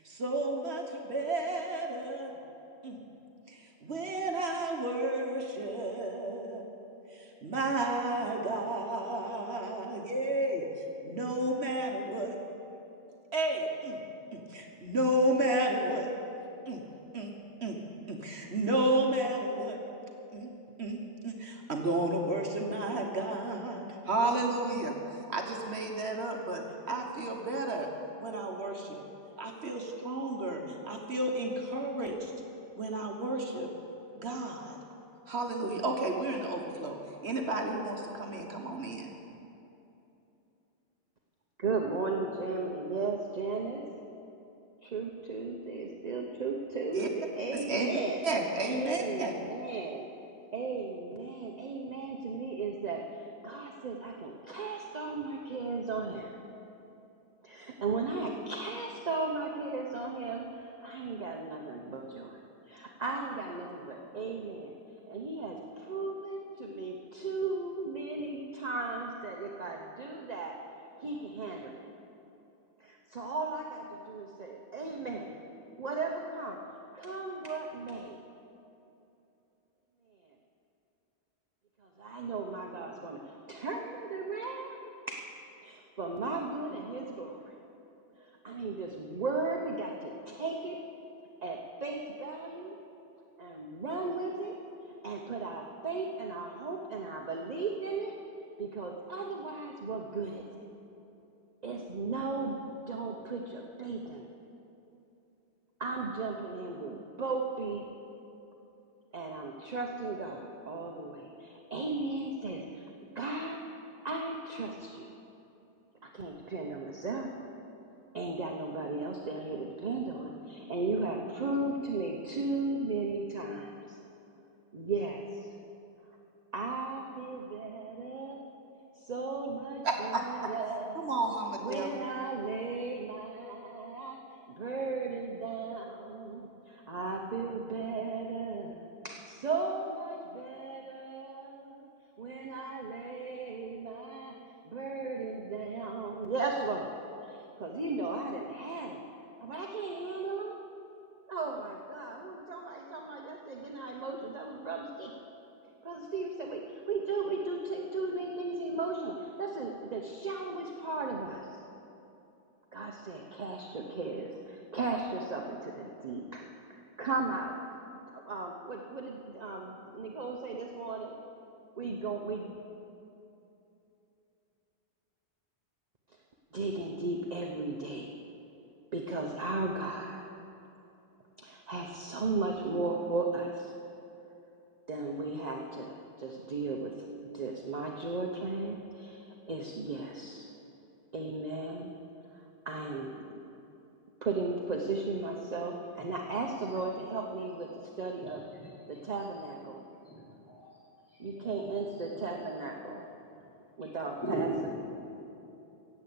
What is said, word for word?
So much better when I worship my God. Yeah, no matter what. Hey, no matter what. No matter what. I'm going to worship my God. Hallelujah. I just made that up, but I feel better when I worship. I feel stronger. I feel encouraged when I worship God. Hallelujah. Okay, we're in the overflow. Anybody who wants to come in, come on in. Good morning, family. Yes, Janice. Truth Tuesday is still Truth Tuesday. Yes. Amen. Amen. Amen. Amen. Amen to me is that God says I can cast all my cares on him. And when I cast all my cares on him, I ain't got nothing but joy. I ain't got nothing but amen. And he has proven to me too many times that if I do that, he can handle it. So all I got to do is say, amen. Whatever comes, come what may. Amen. Because I know my God's going to turn it around for my good and his glory. I mean, this word, we got to take it at face value and run with it and put our faith and our hope and our belief in it, because otherwise, what good is it? It's no, don't put your faith in it. I'm jumping in with both feet and I'm trusting God all the way. Amen says, God, I trust you. I can't depend on myself. Ain't got nobody else down here to depend on. And you have proved to me too many times. Yes, I feel better, so much better. Come on, Mama Deborah. When I lay my burdens down, I feel better, so much better. When I lay my burdens down. Yes, Lord. Because you know I done had them. But I can't handle them. Oh my God. Who was talking about, talking about yesterday, getting our emotions? That was Brother Steve. Brother Steve said, we, we do, we do take too many things emotionally. That's a, the shallowest part of us. God said, cast your cares. Cast yourself into the deep. Come out. Um, what, what did um, Nicole say this morning? We go, we digging deep every day. Because our God has so much more for us than we have to just deal with this. My joy plan is yes. Amen. I am putting, positioning myself, and I asked the Lord to help me with the study of the tabernacle. You can't enter the tabernacle without passing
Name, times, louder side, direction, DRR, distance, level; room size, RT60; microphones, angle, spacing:
voice 1, 0.0-2.3 2.8-3.0 3.5-6.7 7.1-10.7 11.0-12.4 13.3-14.0 14.3-16.1 16.7-16.8 17.1-17.3 17.6-17.8 18.1-19.8 20.3-20.5 20.8-24.9 25.3-27.9 28.2-29.0 29.4-32.3 32.8-33.7 34.2-34.8 35.3-39.1 46.9-47.1 47.5-47.9 48.2-49.3 129.8-130.2 131.0-131.9, right 2 dB, 65° right, 2 dB, 1.5 m, -32 dB
voice 2, 41.6-43.8 44.8-48.2 48.6-50.1 50.5-56.3 57.4-62.4 62.7-64.7 65.1-70.6 71.0-71.8 72.8-75.4 75.8-76.6 76.9-78.2 80.2-80.3 81.8-85.2 85.6-87.5 88.2-90.8 91.4-92.8 93.4-94.5 95.0-98.1 98.6-100.6 101.6-102.6 102.9-104.3 105.8-107.8 109.1-112.9 113.1-113.6 114.0-115.1 116.0-117.3 118.1-124.0 124.7-125.5 126.5-128.4 129.0-131.2 131.6-141.9 142.2-144.3 144.6-147.0 147.2-149.0 149.4-150.6 151.3-155.1 155.8-161.4 162.7-167.6 168.1-171.2 171.8-172.5 176.5-178.1 178.9-180.2 181.4-183.7 184.9-187.1 187.3-190.5 191.1-191.9 192.3-193.4 194.2-197.7 198.0-198.4 198.9-199.8 201.2-203.0 203.8-204.7, right 3 dB, 40° right, 1 dB, 0.9 m, -36 dB
voice 3, 201.1-201.5 201.9-202.0 203.8-203.9 204.2-204.7, right 2 dB, 20° left, -8 dB, 4.4 m, -36 dB
15.5 x 7.9 x 8.6 m, 2.9 s
omnidirectional pair, 1.2 m